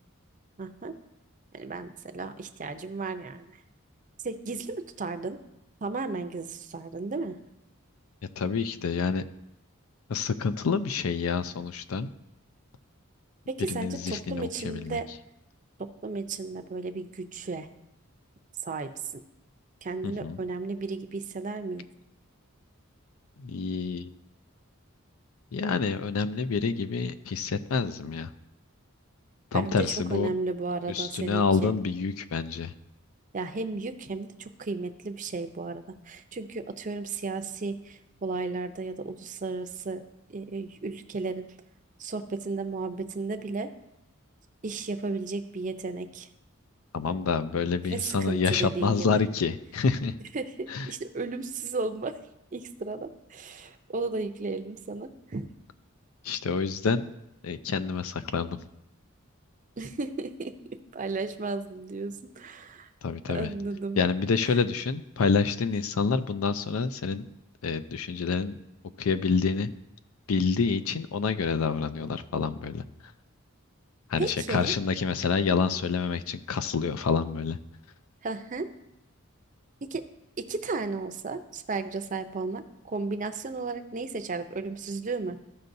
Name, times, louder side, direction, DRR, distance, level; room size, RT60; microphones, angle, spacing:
voice 1, 0.6-0.9 1.5-3.5 4.2-5.4 5.8-7.4 13.5-15.1 15.8-17.7 18.6-19.2 19.8-21.9 29.5-31.7 33.3-40.0 40.3-41.5 42.0-43.7 44.6-46.3 47.6-49.2 50.3-52.2 52.5-55.5 59.8-60.5 60.9-62.9 63.3-64.0 64.5-64.6 74.2-74.7 78.2-78.7 79.9-80.0 80.4-85.4, right 3 dB, 35° right, 8 dB, 0.5 m, -34 dB
voice 2, 8.4-9.2 10.1-12.1 13.7-15.0 20.0-20.4 23.4-24.1 25.5-28.3 29.5-30.3 30.9-32.7 46.9-50.1 50.7-50.9 56.2-57.1 57.4-58.6 63.0-63.5 64.0-67.3 67.6-68.6 69.0-69.7 70.3-72.8 74.1-77.6, left 5 dB, 80° left, 12 dB, 0.5 m, -27 dB
14.0 x 5.5 x 2.6 m, 0.86 s
head